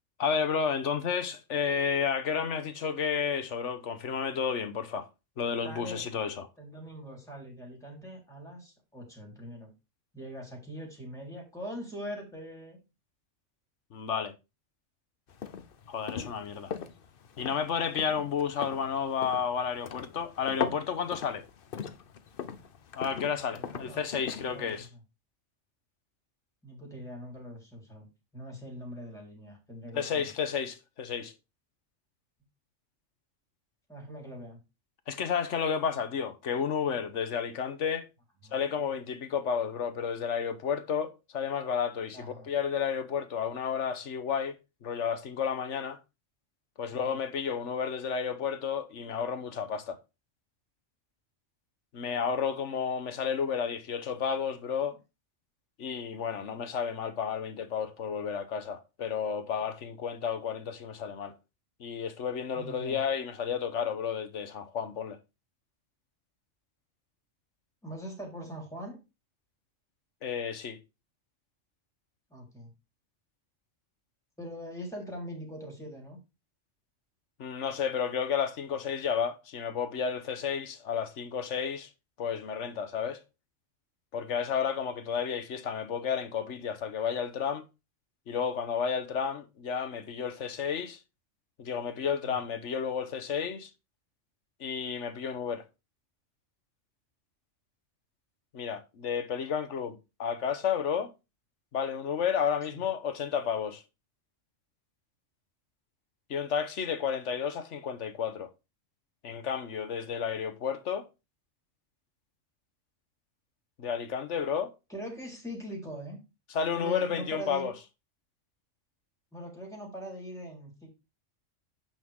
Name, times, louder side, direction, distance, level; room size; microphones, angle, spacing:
voice 1, 0.2-5.1 5.4-6.5 13.9-14.3 15.9-16.7 17.4-21.5 23.0-24.9 29.9-31.3 35.1-38.1 38.5-46.0 46.8-50.0 51.9-55.0 55.8-61.3 61.8-65.2 70.2-70.8 77.4-81.9 82.2-83.2 84.1-87.6 88.3-91.0 91.6-93.7 94.6-95.6 98.5-101.1 101.7-103.8 106.3-108.5 109.2-111.0 113.8-114.7 116.5-117.7, left 7 dB, 70° left, 1.3 m, -32 dB
voice 2, 5.6-6.0 6.6-9.7 10.1-12.8 23.4-24.1 24.5-25.0 26.6-28.1 28.3-30.3 33.9-34.6 38.5-38.6 42.1-42.5 46.9-47.2 62.5-63.0 67.8-69.0 72.3-72.7 74.4-76.2 92.2-92.4 102.7-102.8 114.9-116.2 116.7-117.7 119.3-120.9, equal, ahead, 3.9 m, -42 dB
sound 1, 15.3-24.9, left 7 dB, 50° left, 0.9 m, -39 dB
8.8 x 5.9 x 3.6 m
omnidirectional pair, 1.3 m